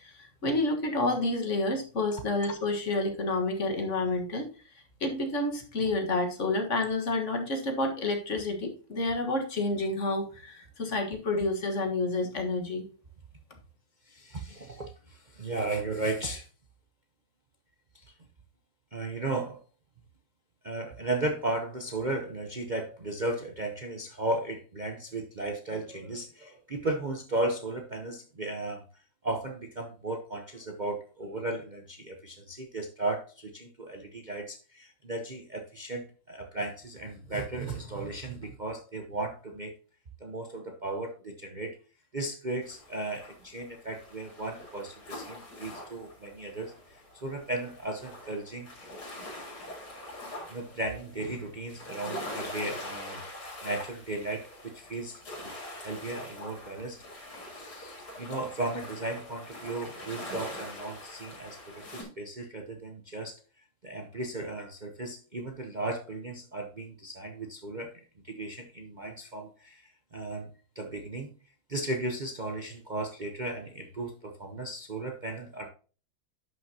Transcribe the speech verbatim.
When you look at all these layers, personal, social, economic, and environmental, it becomes clear that solar panels are not just about electricity, they are about changing how society produces and uses energy. Yeah, you're right. Uh, you know, uh, another part of the solar energy that deserves attention is how it blends with lifestyle changes. People who install solar panels uh, often become more conscious about overall energy efficiency. They start switching to L E D lights, energy efficient appliances, and better installation because they want to make the most of the power they generate. This creates uh, a chain effect where one positive decision leads to many others. Solar panel also encouraging you know, planning daily routines around the day, uh, natural daylight, which feels healthier and more balanced. You know, from a design point of view, rooftops are now seen as productive spaces rather than just the empty sur- uh, surface. Even the large buildings are being designed with solar integration in mind from uh, the beginning. This reduces installation cost later and improves performance. Solar panels are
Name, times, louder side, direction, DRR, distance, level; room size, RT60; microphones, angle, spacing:
voice 1, 0.0-4.5 5.0-12.8, left 2 dB, 40° left, 4 dB, 1.7 m, -29 dB
voice 2, 14.1-16.5 17.9-18.1 18.9-19.6 20.6-39.7 40.2-41.8 42.1-48.7 50.3-53.2 53.6-55.5 55.8-70.5 70.7-71.3 71.7-75.7, right 2 dB, 90° right, 3 dB, 0.4 m, -35 dB
sound 1, 42.6-62.0, left 1 dB, 85° left, 4.7 m, -43 dB
11.0 x 6.2 x 2.8 m, 0.36 s
omnidirectional pair, 2.3 m